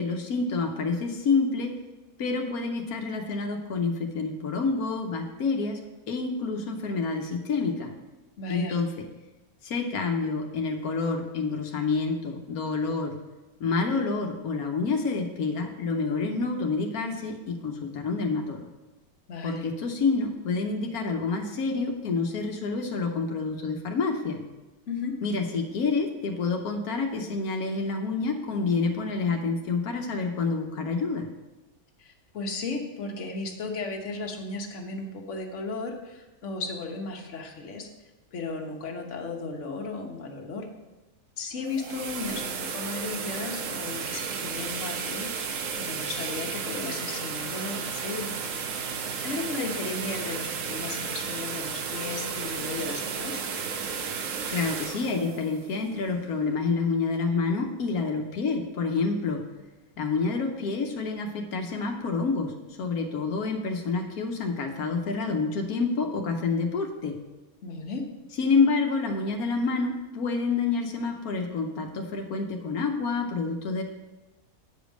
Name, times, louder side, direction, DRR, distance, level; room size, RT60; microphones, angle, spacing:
voice 1, 0.0-1.8 2.2-5.8 6.1-7.9 8.5-8.9 9.6-13.1 13.6-18.6 19.4-24.4 25.2-31.3 54.5-59.4 60.0-67.2 68.4-73.8, left 4 dB, 85° left, 2 dB, 1.4 m, -28 dB
voice 2, 8.4-8.8 19.3-19.7 24.9-25.2 32.0-37.9 38.3-40.7 41.4-45.5 45.7-48.4 49.2-53.4 67.6-68.0, left 3 dB, 55° left, 1 dB, 1.4 m, -35 dB
Dyson Hand Dryer, 41.5-56.4, right 6 dB, 65° right, 1.1 m, -33 dB
8.9 x 5.1 x 6.2 m, 1.1 s
omnidirectional pair, 1.5 m